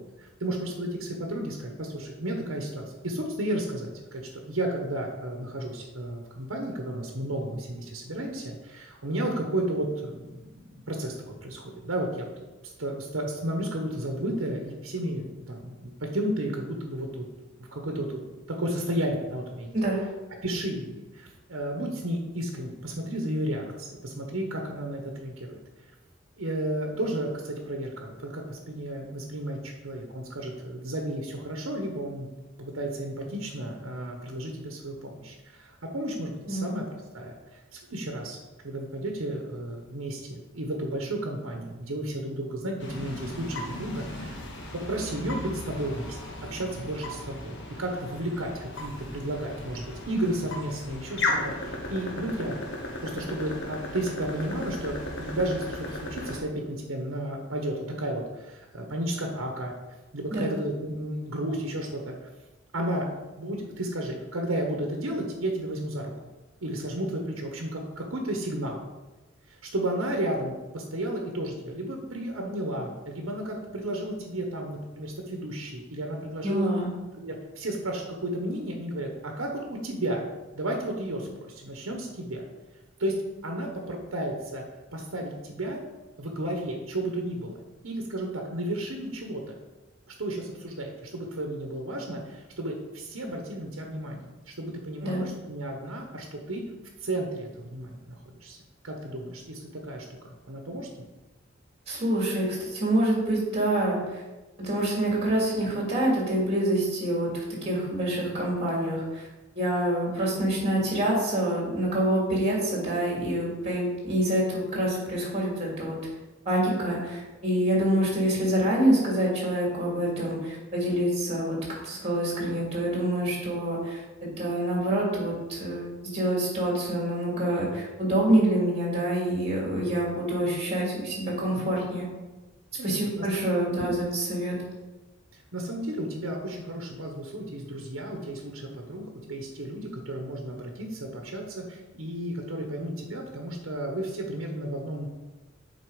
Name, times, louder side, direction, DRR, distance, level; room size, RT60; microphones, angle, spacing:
voice 1, 0.0-12.3 12.6-19.7 20.4-25.6 26.4-32.3 32.6-36.8 37.1-38.4 38.6-44.4 44.7-46.2 46.5-52.6 53.0-59.7 60.1-62.1 62.7-63.1 63.4-66.1 66.6-68.8 69.5-76.7 77.1-80.3 80.5-82.4 83.0-83.1 83.4-84.6 84.9-85.8 86.2-87.5 87.8-89.4 90.1-96.6 97.0-98.6 98.8-101.1 132.7-133.3 133.7-133.9 135.3-145.1, right 1 dB, 80° right, 2 dB, 1.1 m, -33 dB
voice 2, 19.7-20.0 36.4-36.8 60.3-60.5 76.4-76.9 95.0-95.2 101.9-104.2 104.6-109.3 109.6-116.0 116.4-121.6 121.8-132.1 132.8-134.6, right 1 dB, 30° right, -3 dB, 2.6 m, -26 dB
sound 1, 42.8-56.4, left 2 dB, 60° left, 1.3 m, -36 dB
7.8 x 4.7 x 4.9 m, 1.1 s
head